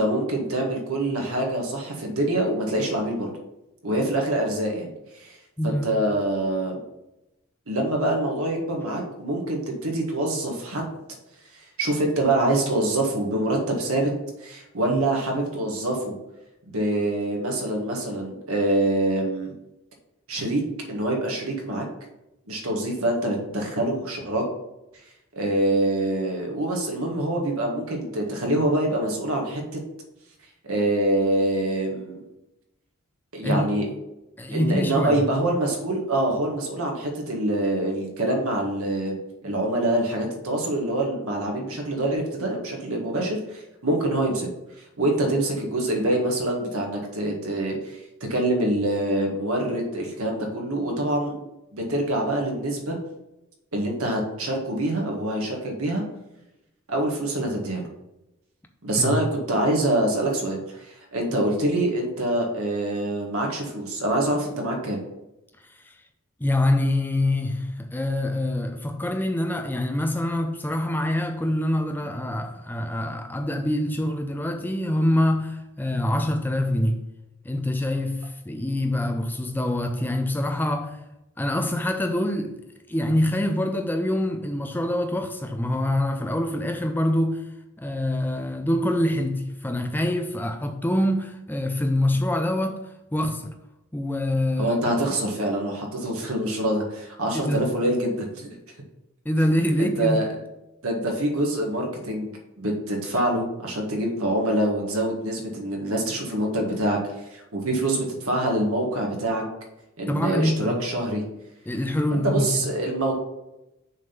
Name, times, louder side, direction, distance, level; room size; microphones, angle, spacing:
voice 1, 0.0-3.3 3.8-4.9 5.1-5.4 5.6-6.8 7.7-10.9 11.5-14.1 14.4-16.1 16.6-19.5 20.3-20.6 20.9-21.8 22.5-24.4 25.3-29.6 30.6-32.2 33.3-33.9 34.5-39.2 39.4-44.5 45.0-48.0 48.3-51.4 51.7-53.0 53.7-56.0 56.9-57.8 58.8-65.0 94.6-98.5 99.8-100.3 100.8-109.4 110.0-111.2 112.1-113.1, right 1 dB, 80° right, 1.6 m, -25 dB
voice 2, 5.6-5.9 33.4-33.7 34.4-35.2 59.0-59.2 65.6-66.0 66.4-77.1 77.4-81.0 81.4-82.6 82.9-87.5 87.8-93.5 93.9-94.9 97.3-97.7 99.3-100.2 110.1-110.8 111.7-112.6, left 1 dB, 10° left, 0.4 m, -25 dB
6.3 x 3.7 x 5.8 m
head